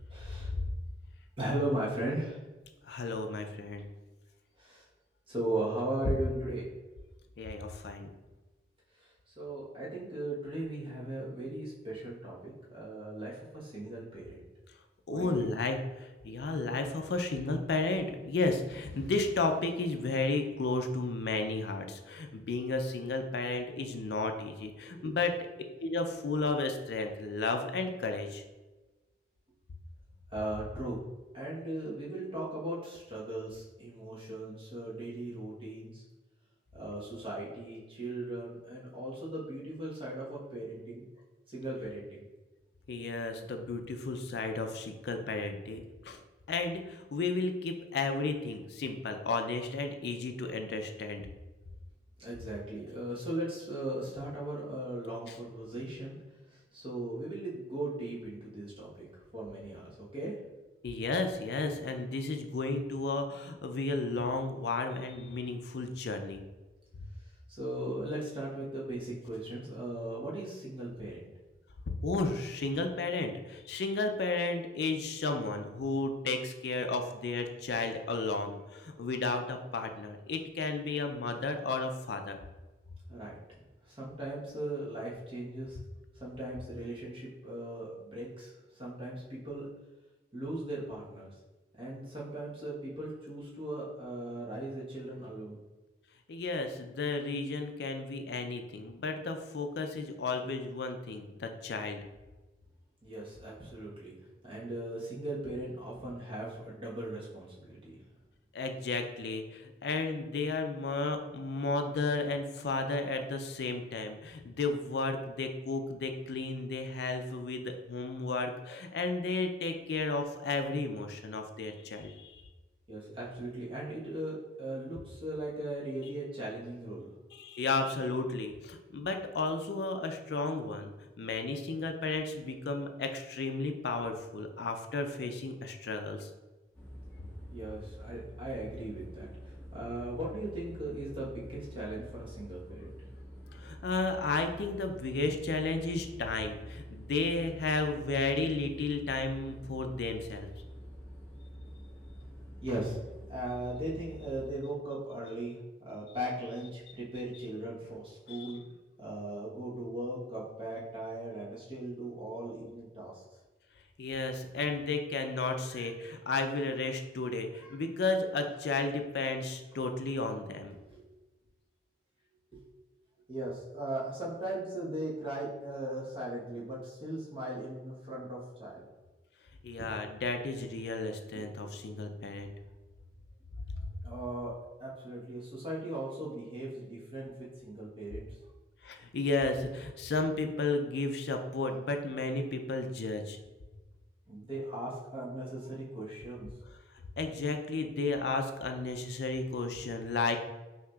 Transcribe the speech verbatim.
Hello, my friend. Hello, my friend. So, uh, how are you doing today? Yeah, you're fine. So, I think uh, today we have a very special topic, uh, life of a single parent. What do Oh, you think? life, yeah, life of a single parent. Yes, this topic is very close to many hearts. Being a single parent is not easy, but it is a full of strength, love, and courage. Uh, true. And uh, we will talk about struggles, emotions, uh, daily routines, uh, society, children, and also the beautiful side of a parenting, single parenting. Yes, the beautiful side of single parenting. And we will keep everything simple, honest, and easy to understand. Exactly. Uh, so let's uh, start our uh, long conversation. So we will go deep into this topic for many hours. Okay. Yes, yes, and this is going to a, a real long, warm, and meaningful journey. So let's start with the basic questions. Uh, what is single parent? Oh, single parent. Single parent is someone who takes care of their child alone without a partner. It can be a mother or a father. Right. Sometimes uh, life changes. Sometimes the relationship uh, breaks. Sometimes people lose their partners, and sometimes uh, people choose to uh, uh, raise their children alone. Yes, the reason can be anything, but the focus is always one thing, the child. Yes, absolutely. And uh, single parent often have a double responsibility. Exactly, and they are mo- mother and father at the same time. They work, they cook, they clean, they help with homework, and they take care of every emotion of their child. Yes, absolutely. And it uh, uh, looks uh, like a really a challenging role. Yeah, absolutely, but also a, a strong one. Many single parents become extremely powerful after facing struggles. Yes, I, I agree with that. Uh, what do you think uh, is the biggest challenge for a single parent? Uh, I think the biggest challenge is time. They have very little time for themselves. Yes, uh, they think uh, they woke up early, uh, pack lunch, prepare children for school, uh, go to work, come back tired, and still do all evening tasks. Yes, and they cannot say, I will rest today because a child depends totally on them. Yes, uh, sometimes they cry uh, silently but still smile in front of child. Yeah, that is real strength of single parent. Uh, Absolutely. Society also behaves different with single parents. Yes, some people give support, but many people judge. They ask unnecessary questions. Exactly, they ask unnecessary question like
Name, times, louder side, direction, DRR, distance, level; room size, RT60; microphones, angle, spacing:
voice 1, 0.1-0.5 1.4-2.4 4.6-4.8 5.3-6.7 9.0-9.1 9.4-14.4 15.1-15.3 25.0-25.2 30.3-31.0 31.3-36.0 36.7-41.1 41.5-42.2 52.2-56.2 56.5-59.1 59.3-60.4 67.5-71.3 83.1-83.4 83.9-85.8 86.2-88.5 88.8-89.7 90.3-91.3 91.8-95.6 103.0-104.1 104.4-108.0 122.9-127.1 137.5-142.9 152.6-153.0 153.3-158.6 159.0-163.2 165.8-165.9 167.6-167.7 170.8-171.0 173.3-178.8 179.8-179.9 181.4-181.8 184.0-188.3 194.3-196.5, right 1 dB, 30° right, -6 dB, 1.1 m, -38 dB
voice 2, 2.8-3.9 7.4-8.1 15.1-25.3 25.8-28.4 42.9-46.2 46.5-51.3 60.8-66.4 71.9-82.4 96.3-102.0 108.5-122.4 127.3-130.9 131.2-136.3 143.5-150.5 158.3-158.6 164.0-170.7 179.6-182.5 183.5-183.6 188.8-193.4 197.2-200.4, left 3 dB, 70° left, 6 dB, 0.4 m, -33 dB
sound 1, 136.7-154.6, equal, 10° left, 0.8 m, -48 dB
5.7 x 2.8 x 2.4 m, 1.1 s
head